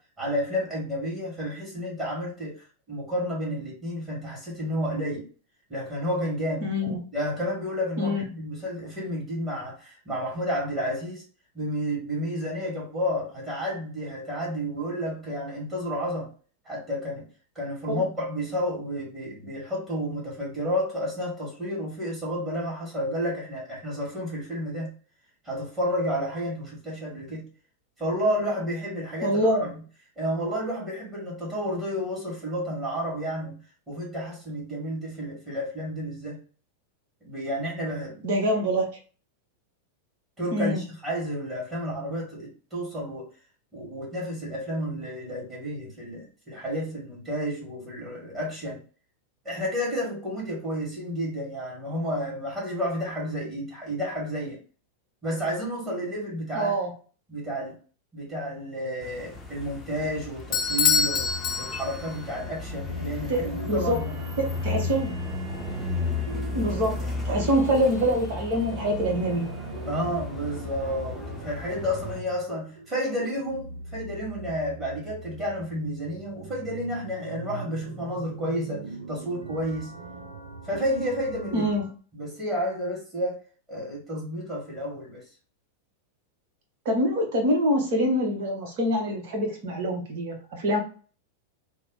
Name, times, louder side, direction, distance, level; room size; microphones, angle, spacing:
voice 1, 0.2-5.3 5.7-6.7 7.1-11.2 11.5-16.3 16.6-17.3 17.5-24.9 25.4-27.5 28.0-29.8 30.2-36.4 37.2-38.3 40.4-43.3 43.7-48.8 49.4-54.6 55.2-56.7 57.3-57.8 58.1-64.2 69.8-80.0 80.6-81.7 82.1-83.4 83.7-85.2, equal, 20° right, 1.7 m, -31 dB
voice 2, 6.6-7.0 8.0-8.2 17.9-18.0 29.2-29.7 38.2-38.9 40.5-40.8 56.5-56.9 63.3-64.0 64.4-65.2 66.5-69.5 81.5-81.9 86.8-90.8, equal, 50° right, 1.1 m, -25 dB
sound 1, 59.0-72.2, left 3 dB, 10° left, 0.8 m, -34 dB
Bell / Doorbell, 60.5-62.2, left 6 dB, 40° left, 0.3 m, -25 dB
sound 2, 62.9-81.9, right 4 dB, 65° right, 0.6 m, -41 dB
2.9 x 2.1 x 3.9 m
figure-of-eight pair, 90°, 0 cm